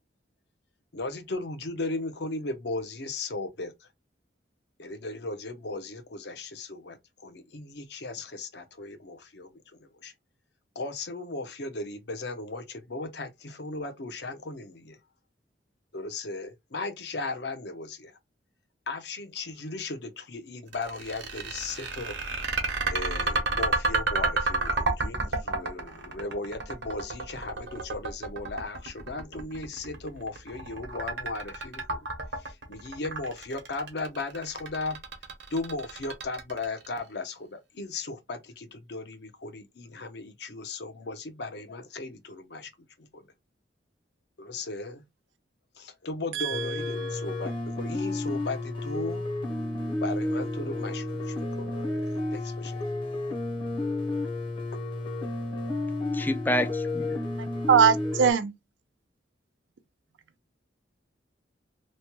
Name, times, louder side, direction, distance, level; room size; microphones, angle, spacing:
voice 1, 0.9-3.9 4.8-10.1 10.7-15.0 15.9-18.2 18.9-22.2 22.8-32.0 32.4-35.0 35.5-42.7 43.0-43.2 44.4-45.0 45.8-49.2 50.0-52.8, left 3 dB, 65° left, 0.7 m, -36 dB
sound 1, 20.7-36.9, right 3 dB, 65° right, 0.9 m, -30 dB
voice 2, 46.3-47.2 57.4-58.5, right 7 dB, 85° right, 0.5 m, -23 dB
sound 2, 46.5-58.3, left 2 dB, 30° left, 0.7 m, -31 dB
voice 3, 56.1-57.2, left 1 dB, 10° left, 0.3 m, -28 dB
3.1 x 2.2 x 2.9 m
head